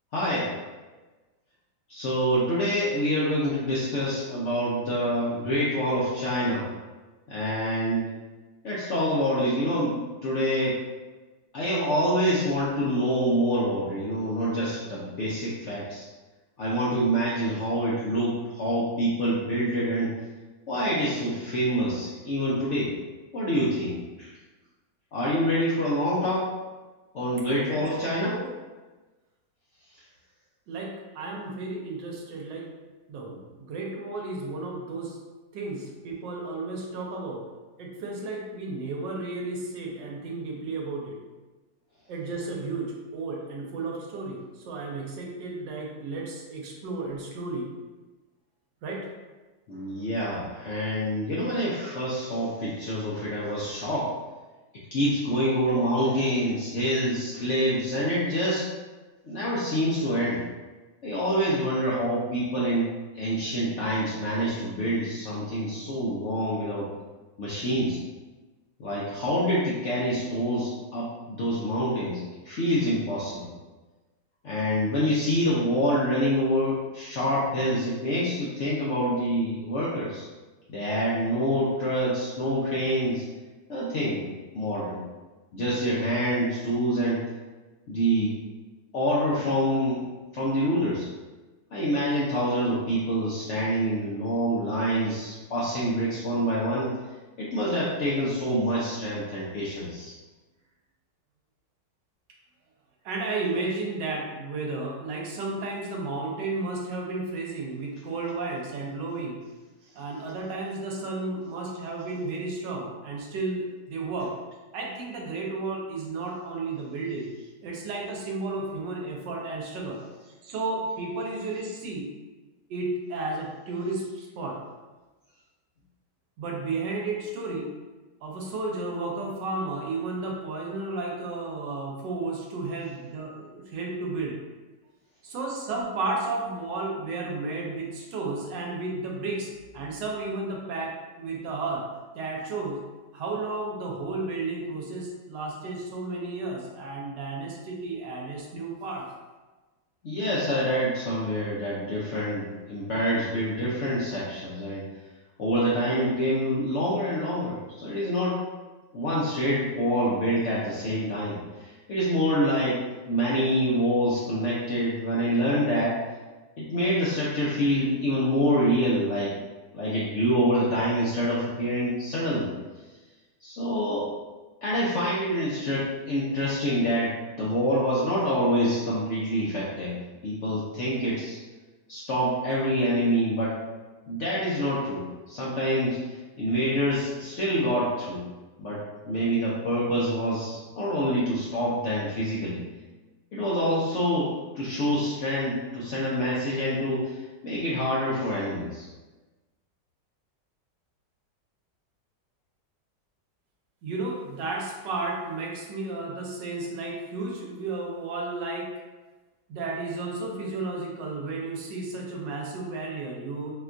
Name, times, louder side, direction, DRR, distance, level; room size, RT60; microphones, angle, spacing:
voice 1, 0.1-0.5 1.9-6.7 7.3-8.1 8.6-10.8 11.5-16.0 16.6-20.2 20.7-23.0 23.3-24.4 25.1-26.5 27.1-28.4 49.7-54.1 54.9-58.7 59.2-60.4 61.0-62.9 63.1-66.9 67.4-68.0 68.8-73.5 74.4-80.3 80.7-83.2 83.7-85.0 85.5-87.3 87.9-88.3 88.9-90.0 90.3-91.1 91.7-96.9 97.4-100.1 150.0-154.9 155.4-158.4 158.9-166.0 166.6-169.3 169.7-172.5 173.4-174.1 174.6-180.0 180.2-181.4 181.9-183.6 184.1-188.2 188.6-192.6 193.3-198.9, equal, 70° left, -7 dB, 0.7 m, -26 dB
voice 2, 30.7-32.7 33.1-35.2 35.5-37.4 37.8-41.2 42.1-44.4 44.7-47.7 48.8-49.1 103.0-109.4 109.9-114.3 114.7-120.0 120.4-122.1 122.7-124.6 126.4-127.7 128.2-134.4 135.2-140.9 141.2-141.8 142.1-142.8 143.1-149.0 203.8-208.7 209.5-213.5, right 3 dB, 90° right, -1 dB, 1.3 m, -33 dB
4.3 x 2.2 x 2.5 m, 1.2 s
omnidirectional pair, 1.9 m